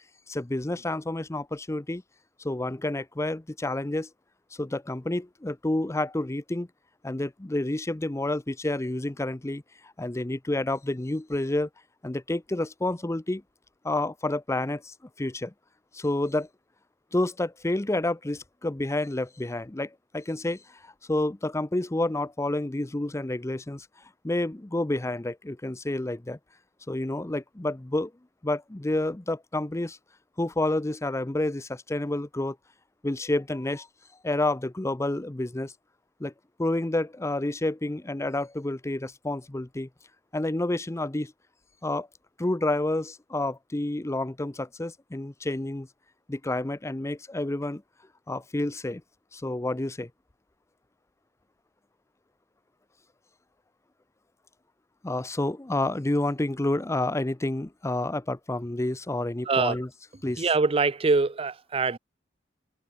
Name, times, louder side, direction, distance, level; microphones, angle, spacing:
voice 1, 0.3-2.0 2.4-4.1 4.5-6.7 7.0-11.7 12.0-13.4 13.8-15.5 15.9-16.5 17.1-23.9 24.2-26.4 26.9-28.1 28.4-30.0 30.4-32.6 33.0-33.9 34.2-35.7 36.2-36.3 36.6-39.9 40.3-41.3 41.8-42.1 42.4-45.9 46.3-47.8 48.3-49.0 49.3-50.1 55.0-59.9 60.2-60.5, left 2 dB, 15° left, 0.6 m, -29 dB
voice 2, 60.4-62.0, right 4 dB, 30° right, 0.6 m, -24 dB
head